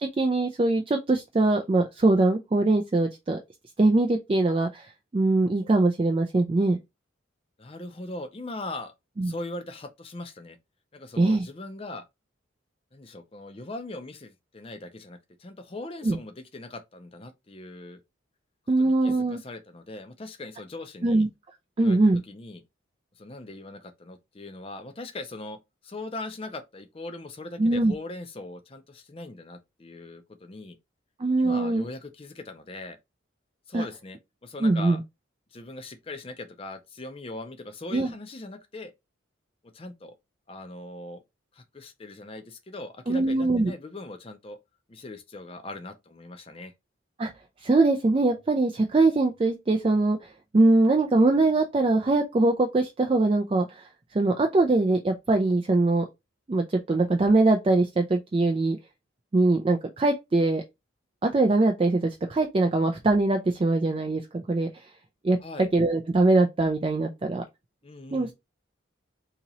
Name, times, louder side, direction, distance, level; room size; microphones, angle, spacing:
voice 1, 0.0-3.4 3.8-6.8 9.2-9.3 11.2-11.5 16.0-16.2 18.7-19.4 21.0-21.3 21.8-22.2 27.6-27.9 31.2-31.9 33.7-33.8 34.6-35.0 37.9-38.1 43.1-43.7 47.2-47.3 47.6-56.0 56.5-58.8 59.3-60.6 61.2-64.2 64.5-64.9 65.2-65.4 65.7-67.4 68.1-68.3, right 2 dB, 25° right, 0.3 m, -22 dB
voice 2, 7.6-8.9 9.2-10.6 10.9-12.0 12.9-18.0 18.8-21.3 21.8-22.0 22.3-22.6 23.2-30.8 31.4-33.0 33.7-35.0 35.5-38.9 39.7-40.1 40.5-41.2 41.5-44.6 44.9-46.7 65.4-65.7 67.8-68.3, left 2 dB, 30° left, 0.5 m, -40 dB
2.9 x 2.9 x 3.8 m
head